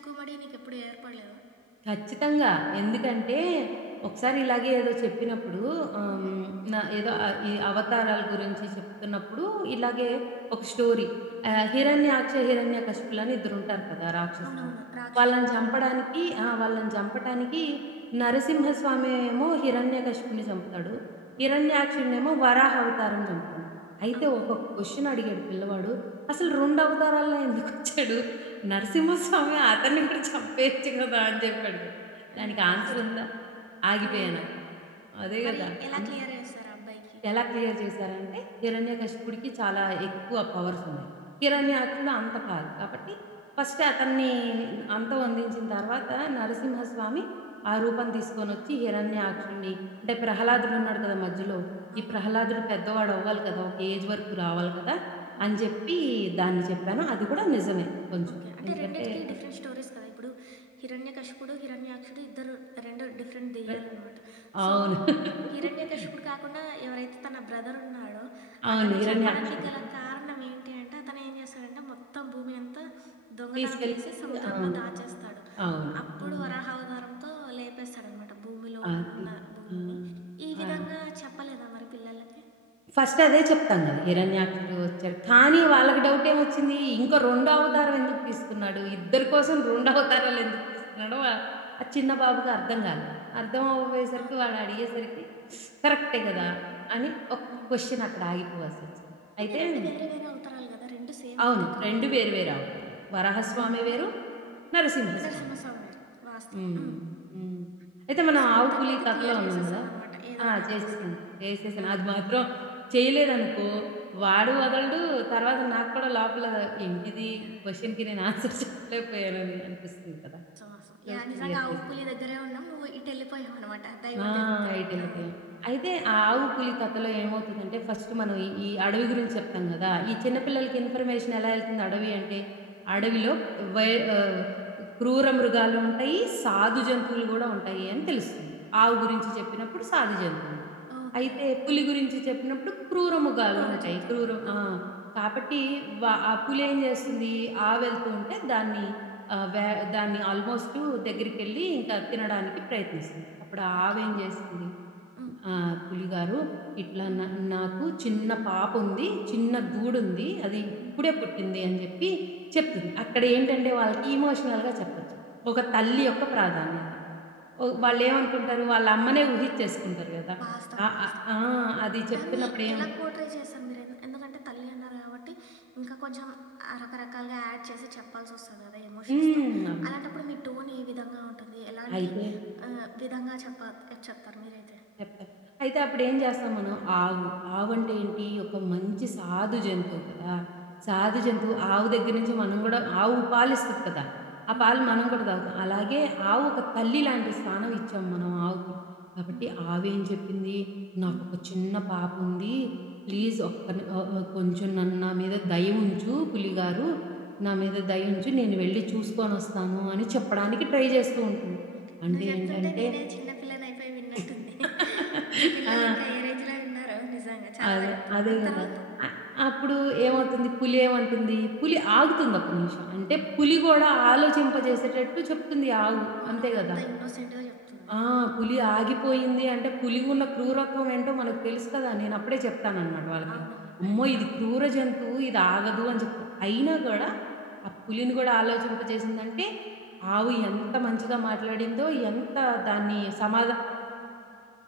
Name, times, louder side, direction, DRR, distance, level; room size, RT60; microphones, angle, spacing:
voice 1, 0.0-1.4 6.1-6.3 9.9-10.1 11.7-11.9 14.4-15.7 21.4-21.6 24.1-24.5 26.4-26.6 32.3-33.2 34.0-34.6 35.2-37.2 41.5-41.8 43.6-43.9 51.9-52.4 55.3-55.6 58.3-64.9 65.5-80.0 80.4-82.4 87.6-88.0 92.9-93.2 94.2-94.8 96.3-96.5 97.5-97.8 99.4-102.0 103.5-104.1 105.2-107.0 108.4-110.9 111.8-112.1 114.6-115.0 117.4-117.9 120.6-124.4 125.0-125.3 133.0-133.2 140.9-141.9 143.5-144.2 144.4-144.8 153.7-154.2 155.2-155.4 157.0-157.2 159.6-159.8 160.7-161.2 162.7-162.8 163.4-163.5 170.4-171.1 172.1-184.8 194.5-195.3 199.3-199.5 201.0-201.3 203.1-203.3 207.4-207.7 211.7-218.8 226.2-227.9 233.3-234.4 236.7-237.2 240.0-240.2, right 4 dB, 80° right, 8 dB, 0.7 m, -39 dB
voice 2, 1.9-3.7 4.0-8.7 9.0-10.2 10.6-11.1 11.4-14.3 14.6-14.7 15.2-17.8 18.1-21.0 21.4-23.7 24.0-24.4 24.8-26.0 26.3-27.6 28.0-31.9 32.4-33.3 33.8-34.4 35.1-36.1 37.2-41.0 41.4-43.2 43.6-47.2 47.6-49.8 50.0-51.6 52.1-55.0 55.4-58.3 58.6-59.2 63.7-63.8 64.5-65.0 68.6-69.4 73.6-73.9 74.2-74.8 75.6-76.5 78.8-79.3 79.7-80.2 80.6-80.8 82.9-91.4 91.9-95.2 95.5-96.6 96.9-97.4 97.7-98.7 99.4-99.9 101.4-104.1 104.7-105.2 106.5-107.1 107.3-107.7 108.1-109.9 110.4-112.5 112.9-113.8 114.1-119.8 120.1-120.4 121.1-121.6 124.1-125.3 125.6-132.4 132.9-134.5 134.8-140.6 141.1-144.8 145.1-148.9 149.3-153.3 153.5-154.7 155.4-156.5 156.8-160.7 161.0-162.2 162.5-164.7 165.4-166.8 167.6-170.4 170.8-172.8 179.1-179.9 181.9-182.4 185.6-190.4 190.9-194.1 194.5-198.6 199.2-200.7 200.9-201.1 201.5-202.7 203.1-207.0 207.4-211.6 212.0-212.9 214.1-214.2 215.3-216.0 217.6-218.7 219.0-226.8 227.9-233.3 233.8-236.1 236.4-237.1 237.9-239.5 240.0-243.5, right 2 dB, 30° right, 6 dB, 0.7 m, -27 dB
19.5 x 7.6 x 5.0 m, 2.5 s
head